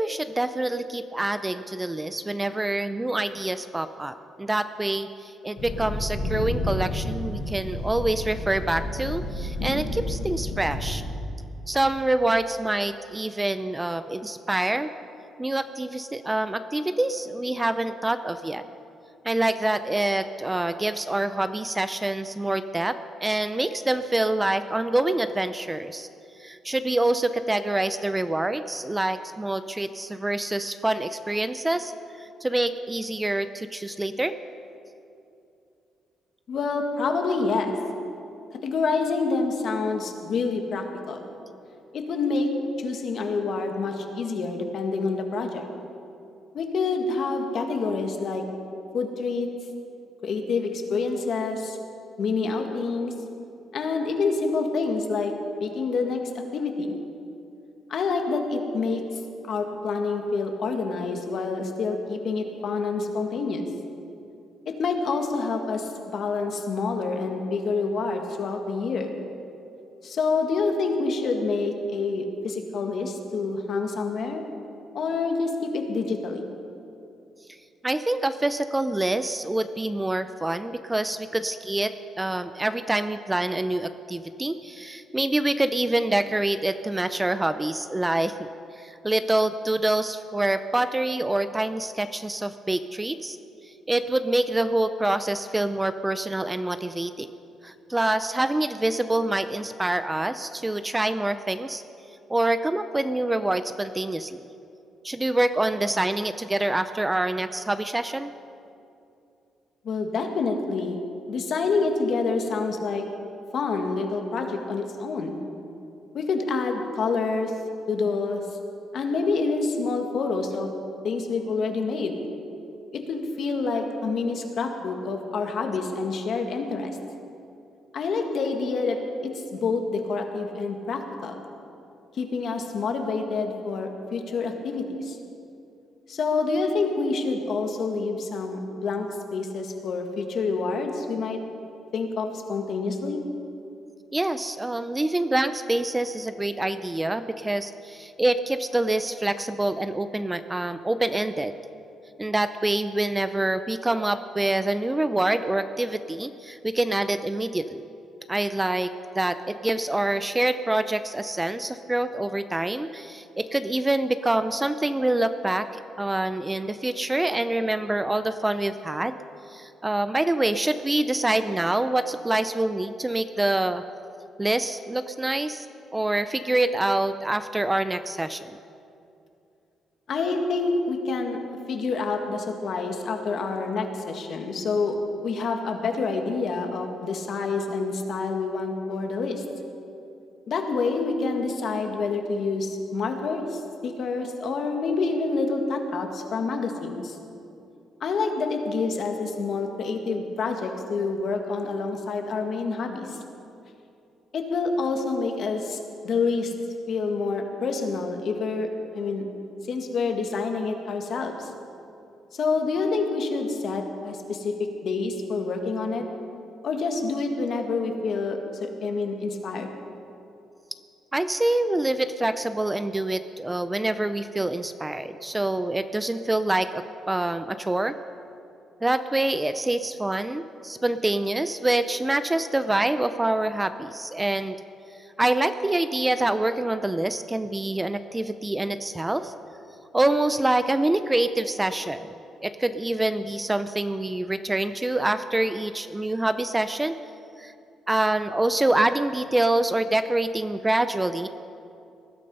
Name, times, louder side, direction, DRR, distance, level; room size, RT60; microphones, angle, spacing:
voice 1, 0.0-11.0 11.7-14.9 15.4-18.7 19.2-26.1 26.4-31.9 32.2-34.4 77.8-88.5 88.7-93.4 93.9-97.3 97.6-101.8 102.3-104.4 105.0-108.3 144.1-151.5 152.2-157.8 158.3-169.2 169.5-173.8 174.4-175.7 175.9-178.6 221.1-228.0 228.8-234.6 235.2-239.3 239.9-242.1 242.4-246.9 247.4-247.5 247.9-251.3, right 2 dB, 10° right, 11 dB, 0.5 m, -26 dB
sound 1, 5.6-11.0, left 1 dB, 80° left, 4.8 m, -30 dB
voice 2, 36.5-37.7 38.6-41.3 41.9-42.5 42.8-45.6 46.5-48.4 48.9-49.5 50.2-51.8 52.2-53.1 53.7-55.3 55.6-57.0 57.9-59.0 59.4-63.7 64.7-69.2 70.0-74.4 74.9-76.5 109.8-111.0 111.3-113.0 113.5-115.4 116.1-117.5 117.9-118.4 118.9-120.7 121.0-122.2 122.9-127.0 127.9-131.4 132.2-135.2 136.1-141.4 141.9-143.2 180.1-185.0 185.2-189.5 190.5-197.2 198.0-203.2 204.3-206.5 206.9-208.7 208.9-209.3 209.7-211.5 212.3-214.5 214.8-216.0 216.6-219.7, left 4 dB, 55° left, 4 dB, 1.8 m, -27 dB
19.5 x 12.0 x 5.5 m, 2.7 s
cardioid pair, 125°, 0 cm